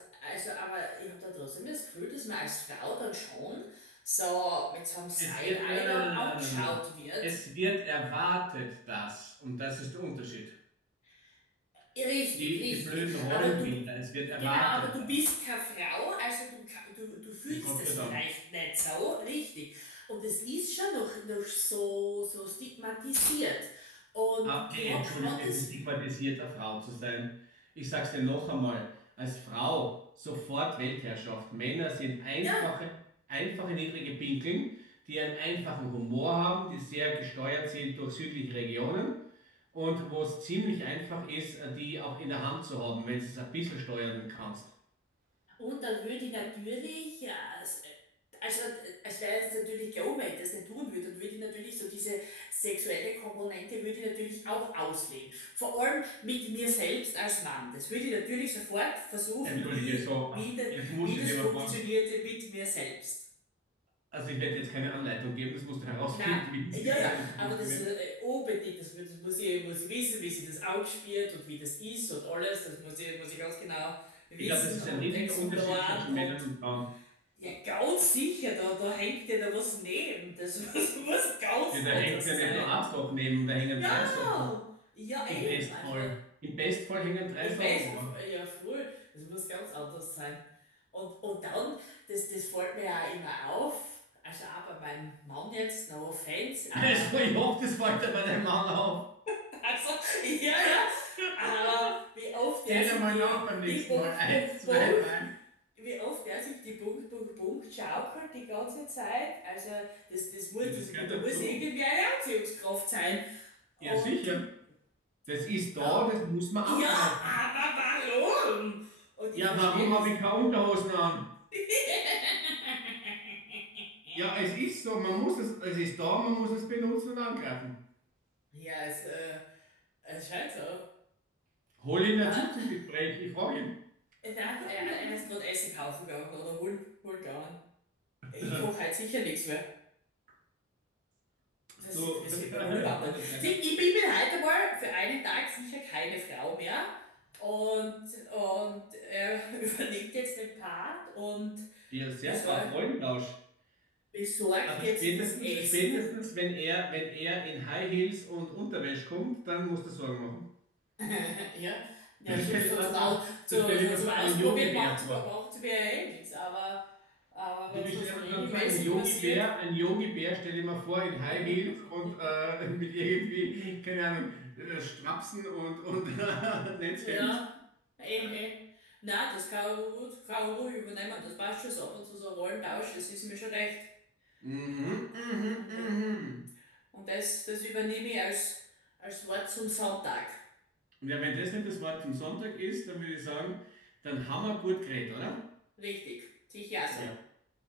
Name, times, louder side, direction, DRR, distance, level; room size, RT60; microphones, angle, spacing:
voice 1, 0.0-7.3 12.0-13.8 14.4-25.8 32.4-32.7 45.6-47.9 48.4-60.0 60.3-63.1 66.1-66.4 66.7-76.3 77.4-82.7 83.8-84.6 85.0-86.1 87.4-90.4 90.9-94.0 94.2-97.1 99.3-101.9 102.2-103.4 103.7-105.1 105.8-113.5 113.8-114.2 115.8-115.9 116.7-120.0 121.5-124.4 128.5-129.4 130.0-130.8 132.2-132.7 134.2-137.6 138.3-139.6 141.8-146.9 147.4-151.9 152.2-152.7 154.1-156.0 161.0-166.8 167.3-169.4 171.3-171.6 172.0-172.1 177.0-177.5 178.0-183.7 185.5-185.8 186.9-188.6 189.0-190.4 195.8-196.2 196.5-197.1, left 1 dB, 40° left, -5 dB, 0.8 m, -34 dB
voice 2, 5.2-6.7 7.2-10.5 12.4-14.9 17.5-18.2 24.4-27.3 27.8-28.9 29.2-29.9 30.2-32.9 33.3-34.7 35.1-39.2 39.7-44.6 59.4-60.4 60.7-61.7 64.1-67.8 74.4-76.9 81.7-84.5 85.3-86.1 86.4-88.1 96.7-99.0 100.6-100.8 101.2-101.9 102.7-105.3 110.6-111.5 113.8-114.4 115.3-117.3 119.3-121.2 124.2-127.7 131.8-133.7 134.6-135.2 138.2-138.7 141.9-143.5 151.9-153.3 154.7-160.4 162.3-163.1 163.5-165.2 167.7-177.3 178.2-178.3 184.4-186.4 191.0-193.6 194.0-195.4 197.0-197.1, right 1 dB, 45° right, 0 dB, 0.5 m, -33 dB
2.3 x 2.1 x 2.7 m, 0.65 s
head